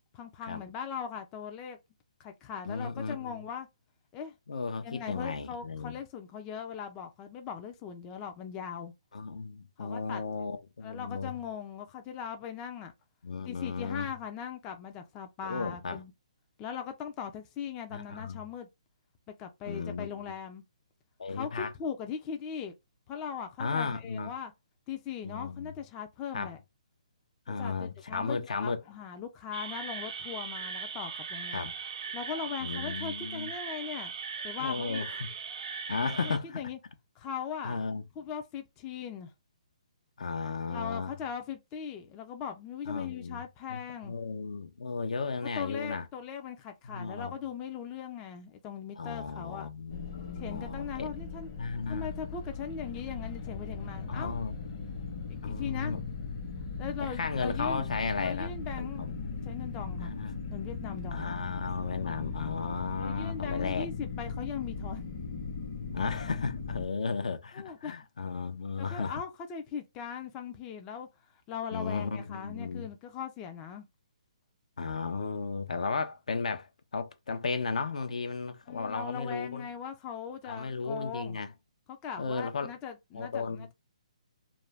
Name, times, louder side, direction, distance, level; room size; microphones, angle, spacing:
voice 1, 0.1-1.8 2.2-3.7 4.1-4.3 4.8-8.9 9.8-10.2 10.8-12.9 13.5-16.1 16.6-18.7 19.4-20.6 21.3-22.7 23.1-24.5 24.9-26.6 27.5-31.7 32.1-34.1 34.4-35.0 36.2-36.8 37.2-37.9 38.2-39.3 40.7-44.1 45.4-49.7 50.4-51.5 51.9-54.4 55.3-56.0 56.8-57.9 58.2-59.1 59.4-60.1 60.5-61.3 63.0-65.0 67.5-67.9 68.8-71.1 71.5-73.8 78.7-81.4 81.9-83.7, left 7 dB, 20° left, 0.4 m, -39 dB
voice 2, 2.6-3.4 4.5-6.0 9.1-11.3 13.2-14.1 15.4-16.0 17.9-18.4 19.7-20.3 21.2-21.7 23.6-24.3 25.2-25.7 26.3-26.5 27.5-28.8 31.5-31.7 32.6-33.5 34.6-35.3 35.9-36.6 37.6-38.0 40.2-41.1 42.9-43.4 43.7-46.1 46.8-47.4 49.0-51.1 51.6-52.1 54.1-54.6 55.4-56.0 57.0-58.5 58.8-59.1 60.0-60.3 61.1-63.9 65.9-69.2 71.7-72.9 74.8-79.7 80.4-81.5 82.2-82.7 83.1-83.7, left 4 dB, 75° left, 0.6 m, -35 dB
sound 1, 29.5-36.4, right 6 dB, 55° right, 0.5 m, -39 dB
sound 2, 49.9-66.9, left 5 dB, 40° left, 0.9 m, -38 dB
2.4 x 2.2 x 3.2 m
hypercardioid pair, 155°, 4 cm